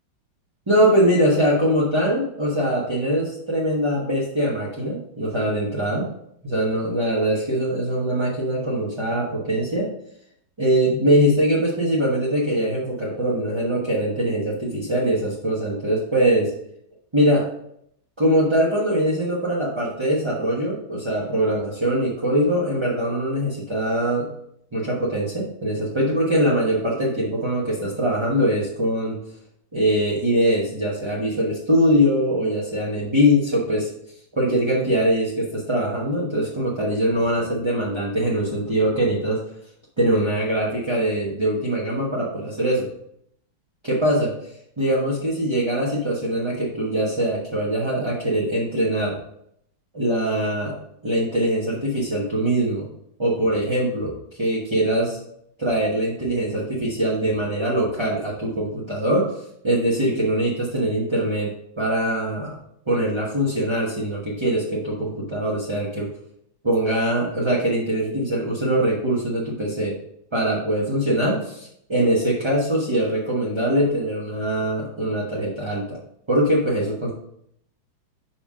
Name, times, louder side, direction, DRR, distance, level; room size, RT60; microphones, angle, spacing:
voice 1, 0.7-6.1 6.4-9.9 10.6-16.5 17.1-17.5 18.2-24.3 24.7-29.2 29.7-33.9 34.3-39.4 40.0-42.9 43.8-44.3 44.8-49.2 49.9-50.7 51.0-52.9 53.2-55.2 55.6-59.3 59.6-62.6 62.9-66.1 66.6-70.0 70.3-76.0 76.3-77.1, right 1 dB, 20° right, -6 dB, 0.9 m, -22 dB
5.6 x 5.0 x 4.9 m, 0.72 s
omnidirectional pair, 2.2 m